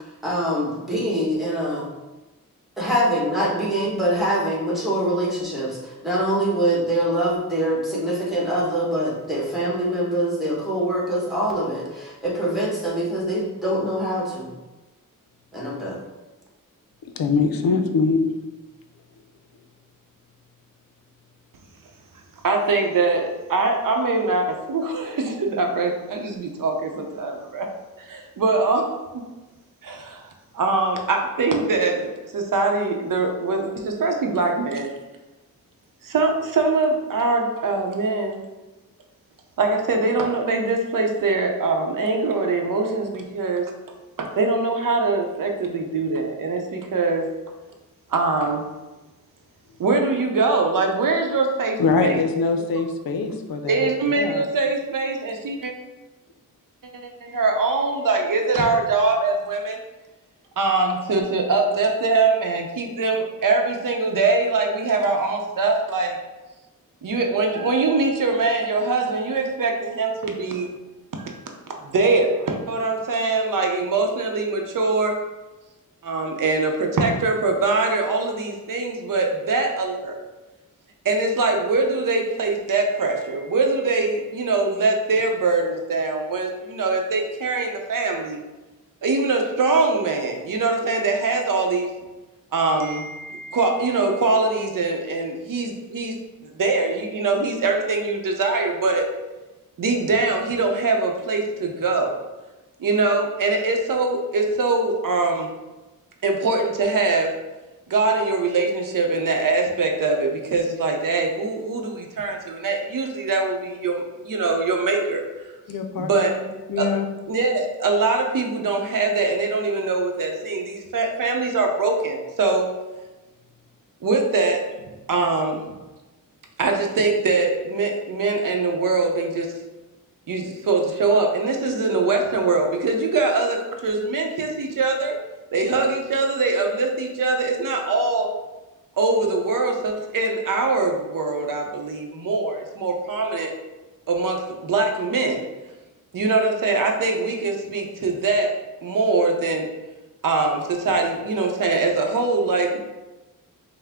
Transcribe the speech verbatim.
um, being in a, having, not being, but having mature relationships, not only with their love, their significant other, but their family members, their co-workers, all of it. It prevents them because they don't know how to. And I'm done. That makes sense, man. I think that, I, I mean, I, I just be talking sometimes, right? But, um, um, I think that society, the, with, especially black men, some, some of our uh, men, like I said, they don't know, they displace their um, anger or their emotions because they don't know how to effectively do that. And it's because, um, where do you go? Like, where's your safe space? Right, there's no safe space for that. There's no yeah. safe space, and she in her own, like, is it our job as women um, to, to uplift them and keep them every single day? Like, we have our own stuff. Like, you when, when you meet your man, your husband, you expect him to be there. You know what I'm saying? Like, emotionally mature. Um, and a protector, provider, all of these things, but that alert. And it's like, where do they place that pressure? Where do they, you know, let their burdens down? When, you know, if they carrying the family, even a strong man, you know what I'm saying, that has all these, um, qual- you know, qualities, and, and he's he's there. You, you know, he's everything you desire, but deep down, he don't have a place to go. You know, and it's so it's so. Um, important to have God in your relationship in that aspect of it, because it's like, hey, who who do we turn to? And that usually that will be your, you know, your maker. Your partner. But yeah. Uh, yeah, a lot of people don't have that, and they don't even know what that's seeing. These fa- families are broken. So with that, um, I just think that men, men in the world, they just you're supposed to show up, and this is in the Western world, because you got other cultures. Men kiss each other. They hug each other, they uplift each other. It's not all over the world. So in our world, I believe more. It's more prominent amongst black men. You know what I'm saying? I think we can speak to that more than um, society, you know what I'm saying, as a whole. Like,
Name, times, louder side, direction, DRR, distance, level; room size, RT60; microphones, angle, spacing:
voice 1, 0.0-1.9 2.8-14.5 15.5-16.0, right 1 dB, ahead, -5 dB, 1.2 m, -24 dB
voice 2, 17.0-18.2 51.8-54.4 115.7-117.1, left 4 dB, 85° left, 5 dB, 0.5 m, -23 dB
voice 3, 22.4-27.7 28.0-29.2 29.8-34.9 36.0-38.4 39.6-43.7 44.2-47.2 48.1-48.6 49.8-52.2 53.7-55.7 57.0-59.8 60.6-66.2 67.0-70.7 71.2-71.4 71.8-75.1 76.0-80.1 81.0-88.4 89.0-91.9 92.5-96.1 96.4-99.0 99.8-102.1 102.8-105.5 106.2-107.3 107.9-115.5 116.0-116.3 116.8-116.9 117.3-122.7 124.0-124.6 125.1-125.6 126.6-129.5 130.3-135.2 135.5-138.3 139.0-143.5 144.1-145.4 146.1-148.5 148.8-149.7 150.2-152.8, right 3 dB, 70° right, 2 dB, 0.7 m, -22 dB
5.6 x 2.1 x 3.5 m, 1.1 s
wide cardioid pair, 100°, 34 cm